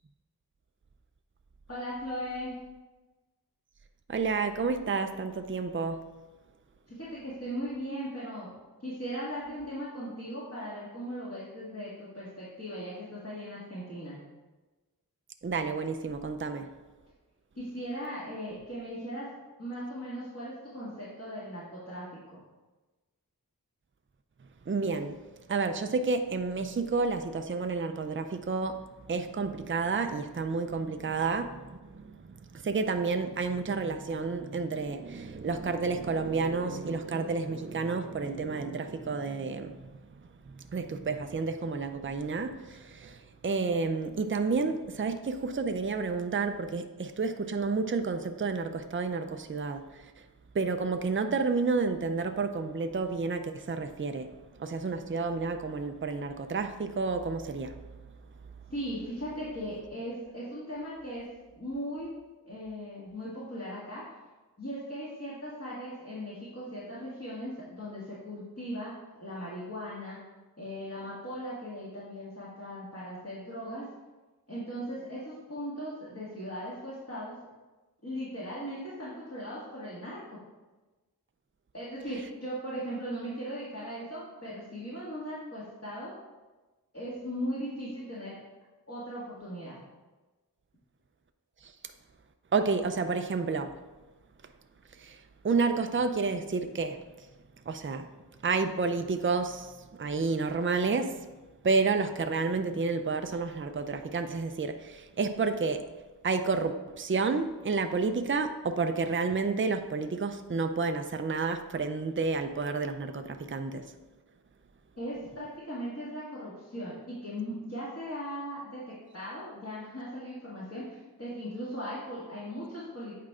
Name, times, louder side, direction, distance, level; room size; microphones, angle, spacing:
voice 1, 1.7-2.6 6.9-8.5 8.8-14.2 17.6-19.3 19.6-22.1 58.7-62.1 62.5-64.0 64.6-68.9 69.2-70.2 70.6-73.9 74.5-77.3 78.0-80.4 81.7-86.1 86.9-88.4 88.9-89.8 115.0-123.2, equal, 40° left, 1.9 m, -38 dB
voice 2, 4.1-6.0 15.4-16.7 24.7-25.2 25.5-39.9 40.5-50.1 50.5-57.8 91.6-91.7 92.5-93.8 94.9-97.3 97.7-98.1 98.4-101.3 101.6-105.8 106.2-113.9, right 4 dB, 35° right, 0.5 m, -30 dB
8.4 x 4.7 x 3.7 m
wide cardioid pair, 40°, 37 cm